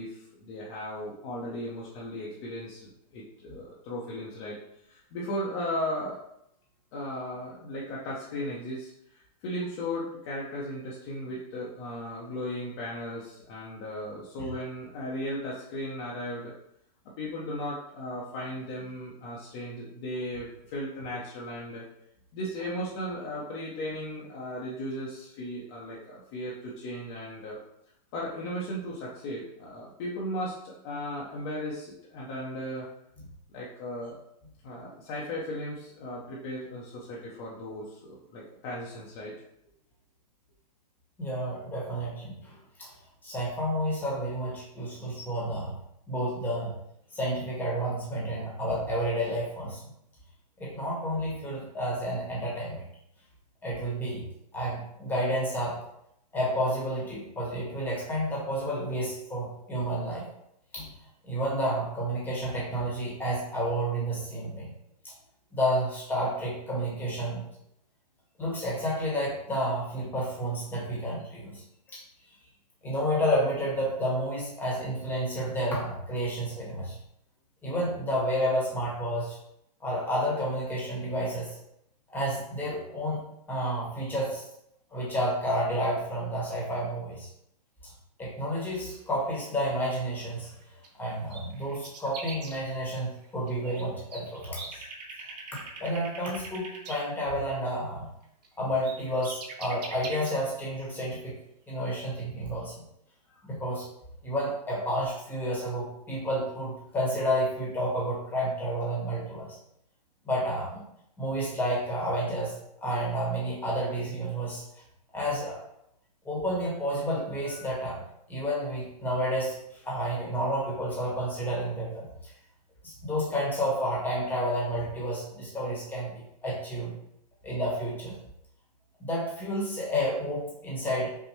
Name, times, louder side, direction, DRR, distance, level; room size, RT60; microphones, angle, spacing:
voice 1, 0.0-4.6 4.8-6.2 6.9-16.5 17.2-21.8 22.3-27.6 28.1-32.9 33.5-34.2 34.6-39.3, left 1 dB, 35° left, -5 dB, 0.7 m, -36 dB
voice 2, 41.2-42.9 43.2-45.7 46.1-46.7 47.1-49.8 50.6-52.8 53.6-54.2 54.5-55.8 56.3-60.2 60.7-60.9 61.2-64.7 65.0-65.1 65.5-67.4 68.4-71.6 71.9-72.0 72.8-76.9 77.6-79.4 79.8-81.6 82.1-83.2 83.5-84.4 84.9-87.3 88.2-90.5 91.0-94.8 95.5-98.1 98.6-101.3 101.7-102.7 103.4-103.9 104.2-109.5 110.2-110.8 111.2-112.6 112.8-114.6 115.1-115.6 116.2-118.0 118.3-119.5 119.8-122.3 122.8-126.9 127.4-128.1 129.0-131.1, equal, 10° left, -4 dB, 1.0 m, -30 dB
sound 1, 90.6-90.9 91.1-92.6 93.2-93.8 94.1-96.9 98.4-98.5 98.8-100.3 101.7-101.8 102.0-102.2, right 3 dB, 75° right, 1.1 m, -41 dB
5.4 x 2.1 x 3.0 m, 0.77 s
hypercardioid pair, 155°, 21 cm